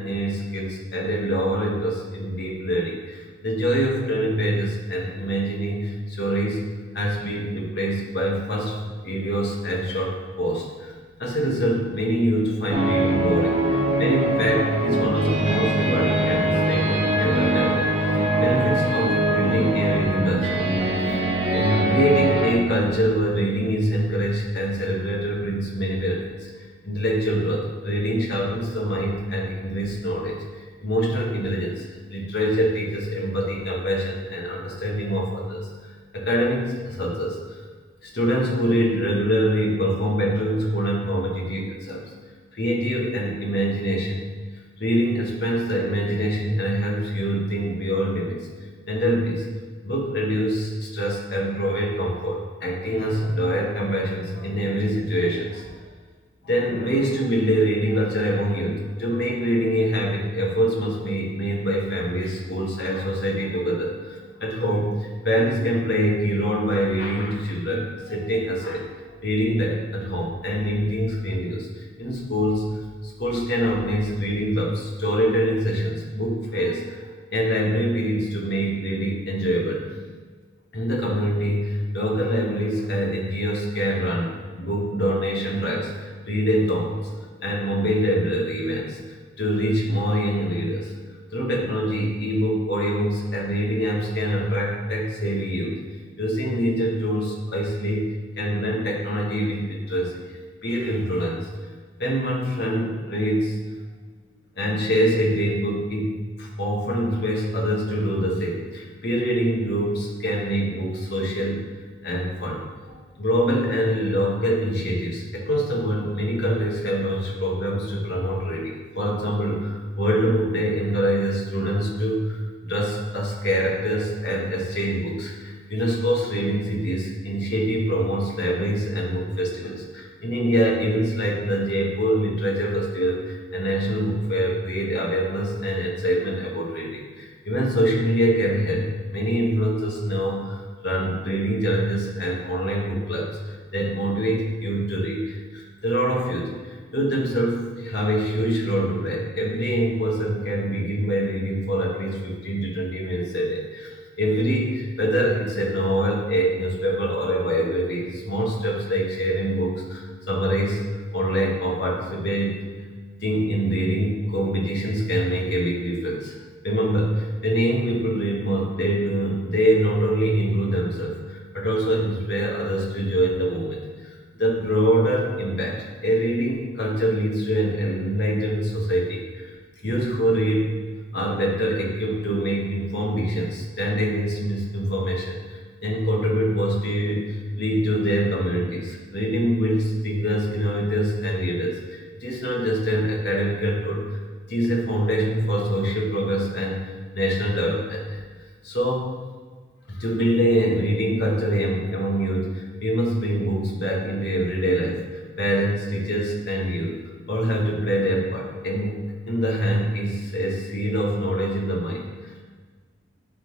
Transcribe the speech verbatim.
new skills, and a lower interest in deep learning. The joy of turning pages and imagining stories has been replaced by fast videos and short posts. As a result, many youth find reading boring, when in fact it is one of the most rewarding habits they could ever develop. Benefits of building a reading culture. Creating a culture where reading is encouraged and celebrated brings many benefits. Intellectual growth. Reading sharpens the mind and increases knowledge. Emotional intelligence. Literature teaches empathy, compassion, and understanding of others. Academic success. Students who read regularly perform better in school and competitive exams. Creative and imagination. Reading expands the imagination and helps you think beyond limits. Mental peace. Books reduce stress and provide comfort, acting as loyal companions in every situation. Then, ways to build a reading culture among youth. To make reading a habit, efforts must be made by families, schools, and society together. At home, parents can play a key role by reading to children, setting aside reading time at home, and limiting screen use. In schools, schools can organize reading clubs, storytelling sessions, book fairs, and library periods to make reading enjoyable. In the community, local libraries and N G Os can run book donation drives, readathons, and mobile library events to reach more young readers. Through technology, e-book, audiobooks, and reading apps can attract tech-savvy youth. Using digital tools wisely can blend technology with literacy. Peer influence. When one friend reads and shares a great book, it often inspires others to do the same. Peer reading groups can make books social and fun. Global and local initiatives. Across the world, many countries have launched programs to promote reading. For example, World Book Day encourages students to dress as characters and exchange books. UNESCO's Reading Cities initiative promotes libraries and book festivals. In India, events like the Jaipur Literature Festival and National Book Fair create awareness and excitement about reading. Even social media can help. Many influencers now run reading challenges and online book clubs that motivate you to read. The role of youth. Youth themselves have a huge role to play. Every young person can begin by reading for at least fifteen to twenty minutes a day. Every, whether it's a novel, a newspaper, or a biography, small steps like sharing books, summarize online, or participating in reading competitions can make a big difference. Remember, when young people read more, they do they not only improve themselves but also inspire others to join the movement. The broader impact a reading culture leads to an enlightened society. Youth who read are better equipped to make informed decisions, stand against misinformation, and contribute positively to their communities. Reading builds thinkers, innovators, and leaders. It is not just an academic tool, it is a foundation for social progress and national development. So, to build a reading culture am- among youth, we must bring books back into everyday life. Parents, teachers, and youth all have to play their part. A book in the hand is a seed of knowledge in the mind.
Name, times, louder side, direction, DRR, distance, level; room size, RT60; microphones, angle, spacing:
voice 1, 0.0-6.7 6.9-10.9 11.2-21.2 21.5-26.5 26.8-35.7 36.1-37.6 38.0-42.0 42.5-44.2 44.8-48.5 48.9-49.4 49.8-55.8 56.4-68.9 69.2-72.7 73.0-79.9 80.7-87.2 87.4-89.0 89.4-90.9 91.3-95.7 96.2-98.1 98.4-101.5 102.0-103.6 104.6-111.7 112.0-153.9 154.2-160.8 161.1-162.7 163.2-166.4 166.6-179.5 179.8-180.7 181.1-194.2 194.5-198.2 198.6-199.1 199.9-207.0 207.3-212.4, equal, 60° left, -3 dB, 1.4 m, -25 dB
sound 1, 12.7-22.5, right 1 dB, 30° right, 0.9 m, -22 dB
9.9 x 3.8 x 3.2 m, 1.5 s
head